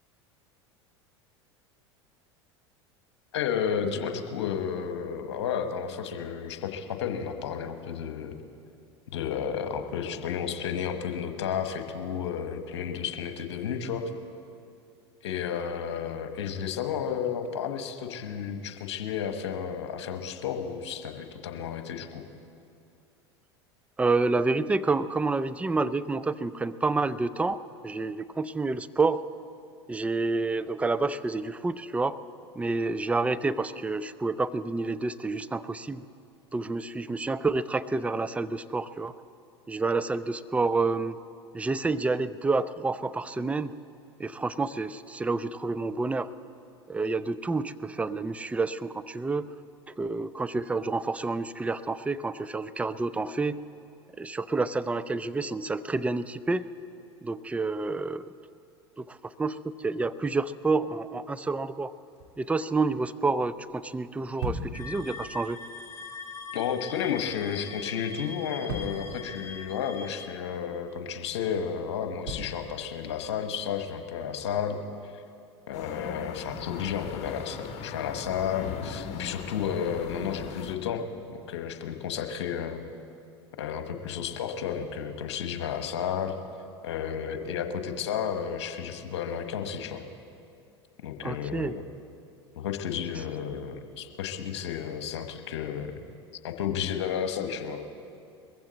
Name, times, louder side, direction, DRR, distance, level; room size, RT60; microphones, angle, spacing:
voice 1, 3.3-8.3 9.1-14.1 15.2-22.2 66.5-75.2 75.7-82.8 83.6-86.3 86.8-90.0 91.0-91.8 92.5-95.9 96.4-97.8, left 8 dB, 70° left, 7 dB, 1.3 m, -32 dB
voice 2, 24.0-29.2 29.9-32.2 32.6-36.0 36.5-39.1 39.7-41.2 41.5-43.7 44.2-46.3 46.9-49.5 49.9-53.6 54.2-56.7 57.2-58.3 59.0-61.9 62.4-65.6 91.2-91.8, right 3 dB, 10° right, 15 dB, 0.5 m, -29 dB
sound 1, 62.1-73.9, right 1 dB, 75° right, 2.9 m, -43 dB
sound 2, 64.7-70.3, left 4 dB, 20° left, 1.9 m, -42 dB
sound 3, 75.7-80.7, left 6 dB, 50° left, 1.5 m, -39 dB
22.0 x 15.0 x 4.1 m, 2.5 s
hypercardioid pair, 80°, 15 cm